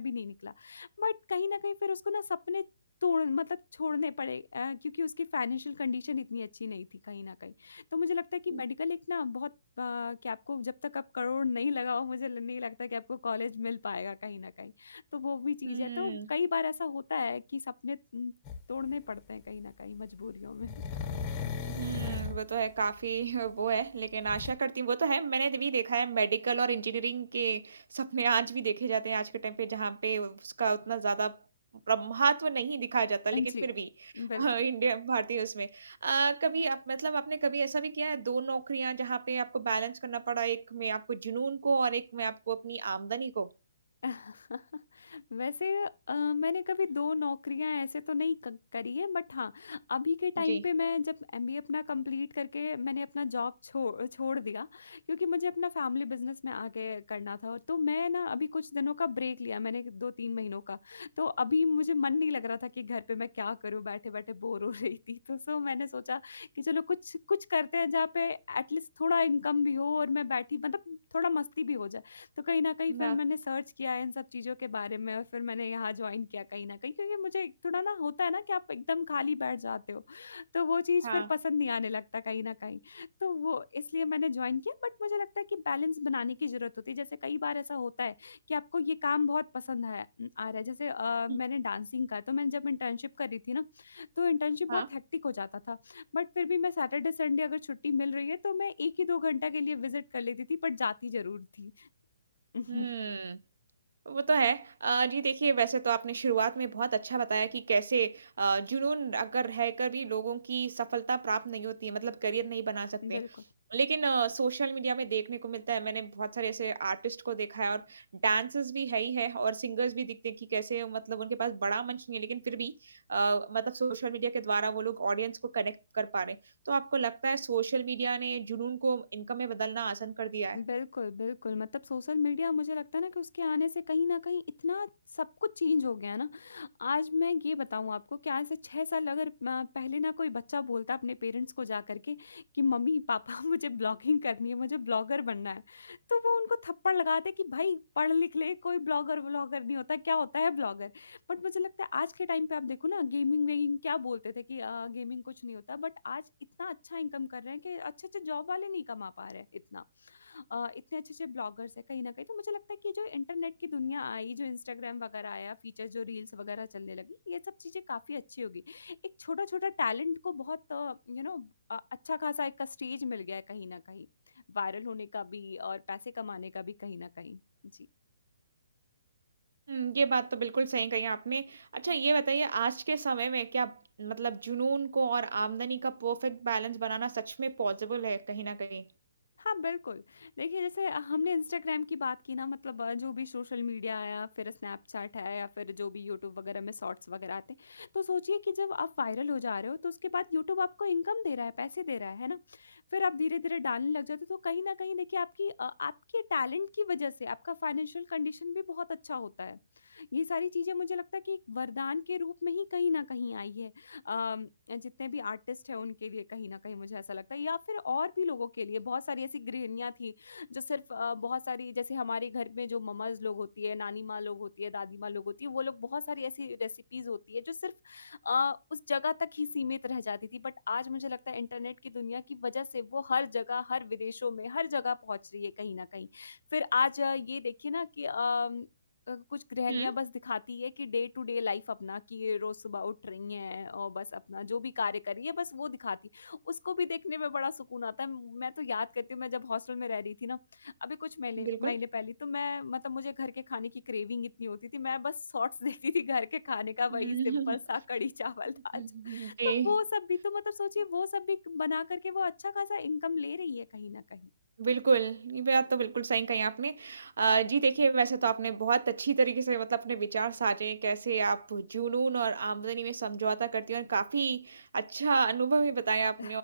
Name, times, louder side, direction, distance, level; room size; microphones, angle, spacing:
voice 1, 0.0-2.7 3.0-9.5 9.8-18.3 18.7-20.7 33.3-33.7 34.1-34.5 44.0-101.9 102.5-102.9 113.0-113.3 130.5-134.9 135.1-156.2 156.6-159.8 160.2-174.1 174.5-177.4 189.4-209.6 209.9-238.7 239.1-264.3 276.2-276.3, left 5 dB, 80° left, 0.3 m, -33 dB
voice 2, 15.6-16.3 21.7-31.3 31.9-33.9 34.1-43.5 50.5-50.6 72.9-73.2 81.0-81.3 91.3-91.4 94.7-94.9 102.7-103.4 104.1-113.2 113.7-126.4 126.7-130.6 179.7-188.9 239.7-239.9 251.4-251.7 256.9-257.6 258.7-259.7 264.6-276.4, right 5 dB, 75° right, 0.6 m, -30 dB
sound 1, 18.5-18.6 20.6-22.4 24.3-24.5, left 5 dB, 15° left, 0.6 m, -35 dB
11.0 x 4.7 x 2.5 m
hypercardioid pair, 170°, 0 cm